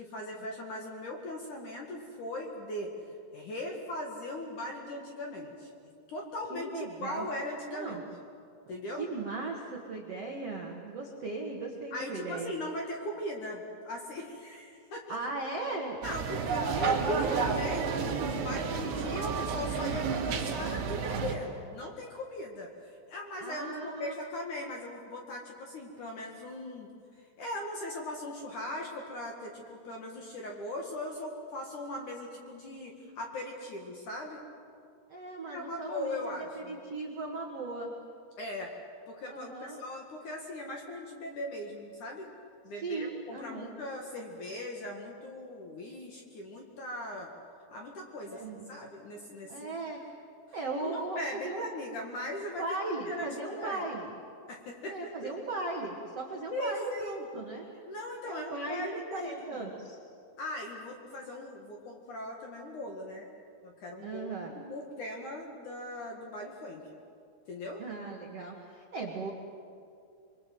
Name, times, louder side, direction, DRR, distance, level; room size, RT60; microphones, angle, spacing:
voice 1, 0.0-2.9 3.3-8.0 8.7-9.1 11.9-15.2 16.0-22.7 23.1-26.9 27.4-34.4 35.5-36.8 38.4-38.7 39.1-42.3 42.6-47.3 47.7-49.8 50.8-52.8 53.0-53.8 54.5-55.3 56.5-57.3 57.9-59.7 60.4-63.3 63.6-67.0 67.5-67.8, left 1 dB, 50° left, 0 dB, 2.6 m, -39 dB
voice 2, 6.5-7.2 7.7-8.0 9.0-12.5 15.1-16.0 16.7-17.4 23.4-24.1 35.1-37.9 39.3-39.8 42.8-43.7 48.2-48.6 49.5-50.0 50.5-51.6 52.6-54.1 54.9-57.7 58.2-60.0 64.0-64.5 67.8-69.3, right 3 dB, 60° right, 0 dB, 1.6 m, -37 dB
sound 1, 16.0-21.4, right 5 dB, 75° right, 4.9 m, -31 dB
28.5 x 23.0 x 7.9 m, 2.4 s
omnidirectional pair, 5.9 m